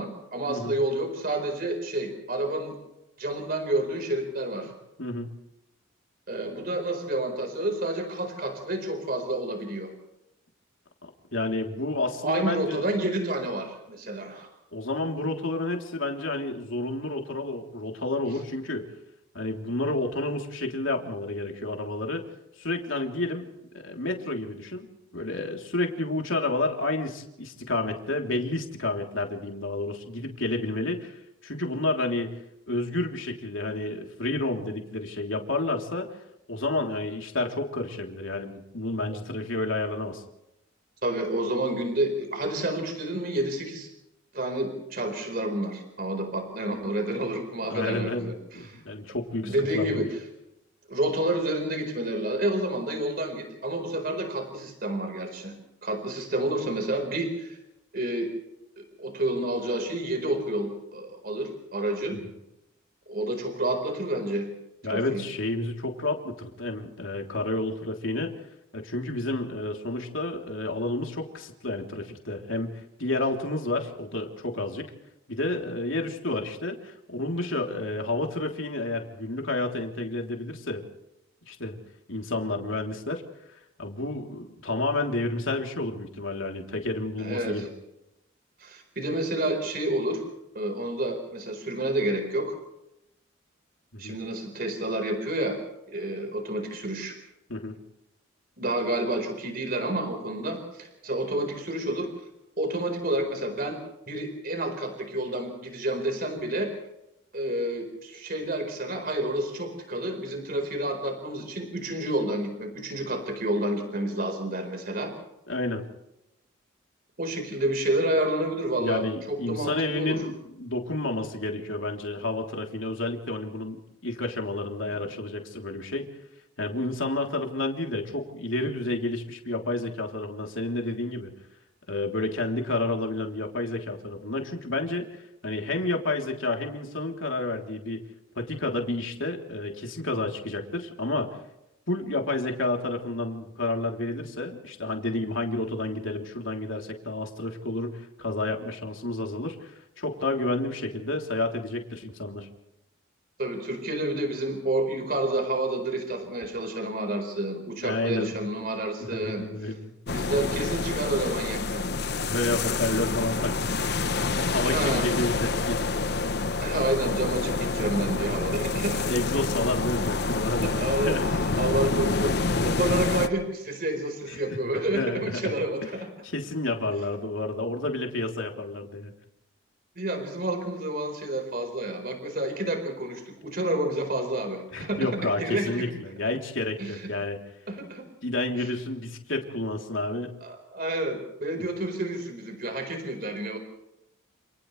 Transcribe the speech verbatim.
Ama aslında yol yok. Sadece şey, arabanın camından gördüğün şeritler var. Hı hı. Ee, bu da nasıl bir avantaj sağlıyor? Sadece kat kat ve çok fazla olabiliyor. Yani bu aslında aynı bence... rotadan yedi tane var mesela. O zaman bu rotaların hepsi bence hani zorunlu rotalar, rotalar olur. Çünkü hani bunları otonomus bir şekilde yapmaları gerekiyor arabaları. Sürekli hani diyelim metro gibi düşün. Böyle sürekli bu uçan arabalar aynı istikamette, belli istikametlerde diyeyim daha doğrusu gidip gelebilmeli. Çünkü bunlar hani özgür bir şekilde hani free roam dedikleri şey yaparlarsa o zaman yani işler çok karışabilir. Yani bunu bence trafiği öyle ayarlanamaz. Tabii o zaman günde hadi sen uç dedin mi yedi sekiz tane çarpışırlar bunlar. Havada patlayan olur eden olur. Yani, yani çok büyük sıkıntılar. Dediğin gibi rotalar üzerinde gitmeleri lazım. E o zaman da yoldan git. Ama bu sefer de katlı sistem var gerçi. Katlı sistem olursa mesela bir e, otoyolun alacağı şeyi yedi otoyol alır aracı. O da çok rahatlatır bence. Ya evet şeyimizi çok rahatlatır hem e, karayolu trafiğini. E, çünkü bizim e, sonuçta e, alanımız çok kısıtlı yani trafikte. Hem bir yer altımız var, o da çok azıcık. Bir de e, yer üstü var işte. Onun dışı e, hava trafiğini eğer günlük hayata entegre edebilirse işte insanlar, mühendisler ya bu tamamen devrimsel bir şey olur büyük ihtimalle. Yani tekerin bulunması evet. Gibi. Bir de mesela şey olur, e, onu da mesela sürmene de gerek yok. Şimdi nasıl Tesla'lar yapıyor ya e, otomatik sürüş. Hı hı. Daha galiba çok iyi değiller ama o konuda. Mesela otomatik sürüş olur. Otomatik olarak mesela ben bir en alt kattaki yoldan gideceğim desem bile e, şey der ki sana hayır orası çok tıkalı. Bizim trafiği rahatlatmamız için üçüncü yoldan gitmem, üçüncü kattaki yoldan gitmemiz lazım der mesela. Aynen. O şekilde bir şeyler ayarlanabilir vallahi. Yani çok insan elinin dokunmaması gerekiyor bence hava trafiğine. Özellikle hani bunun ilk aşamalarında eğer açılacaksa böyle bir şey. Yani bu insanlar tarafından değil de çok ileri düzey gelişmiş bir yapay zeka tarafından senin de dediğin gibi böyle kendi karar alabilen bir yapay zeka tarafından. Çünkü bence hani hem yapay zeka hem insanın karar verdiği bir patikada bir işte kesin kaza çıkacaktır. Ama full yapay zeka tarafından bu kararlar verilirse işte hani dediğim gibi hangi rotadan gidelim, şuradan gidersek daha az trafik olur, kaza yapma şansımız azalır. Çok daha güvenli bir şekilde seyahat edecektir insanlar. Tabii Türkiye'de bir de bizim o yukarıda havada drift atmaya çalışanı mı ararsın, uçakla yarışanı mı ararsın? Bizler kesin çıkar o zaman yakın. Veya hoparlör falan tak. Hava kirliliği bir tetkik. Aynen cam açık gideceğim ben diye havada. Egzoz falan böyle. Havalar kokuyor. Motorlara kalkıp sesi egzoz sesi yapıyor böyle uçan arabada. Kesin yaparlardı bu arada. Orada bile piyasa yaparlardı ya. Ya bizim halkımızda bazı şeyler fazla ya. Bak mesela iki dakika konuştuk. Uçan araba bize fazla abi. Yok abi kesinlikle. Ya hiç gerek yok yani. Giden görürsün bisiklet kullansın abi. Evet. Belediye otobüse binsin bizimkiler. Hak etmediler yine.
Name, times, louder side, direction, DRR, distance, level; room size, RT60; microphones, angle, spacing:
voice 1, 0.0-2.7 3.2-4.7 6.3-9.9 12.2-14.5 39.1-39.2 41.0-43.9 44.3-48.4 48.7-48.8 49.4-50.1 50.9-55.5 55.8-57.6 57.9-58.3 58.8-62.2 63.1-64.5 64.9-65.3 87.2-87.7 88.6-90.2 90.5-92.5 94.0-95.6 95.9-97.1 98.6-102.1 102.6-103.8 104.1-106.7 107.3-115.1 117.2-120.2 153.4-159.5 160.1-161.9 164.6-165.1 166.2-166.3 166.6-169.1 170.6-171.2 171.6-176.1 180.0-185.9 186.8-187.1 187.7-188.1 190.4-193.6, right 1 dB, 50° right, 4 dB, 4.4 m, -29 dB
voice 2, 5.0-5.3 11.0-12.9 14.7-18.9 19.3-22.2 22.6-23.4 23.7-24.9 25.1-32.3 32.7-36.1 36.5-40.2 47.7-50.0 62.1-62.3 64.8-68.3 68.7-72.7 73.0-74.9 75.3-80.8 81.5-81.8 82.1-83.2 83.8-87.7 93.9-94.2 97.5-97.7 115.5-115.9 118.8-126.1 126.6-131.3 131.9-135.1 135.4-138.0 138.3-141.4 141.9-152.5 157.8-158.3 159.1-159.9 162.2-163.8 164.3-166.1 169.1-171.2 174.3-174.4 174.9-175.5 176.3-179.1 184.7-187.4 188.2-190.3 191.6-191.7, left 2 dB, 80° left, 2 dB, 3.4 m, -30 dB
sound 1, 160.1-173.3, left 3 dB, 55° left, 1.0 m, -27 dB
29.0 x 29.0 x 3.3 m, 0.88 s
head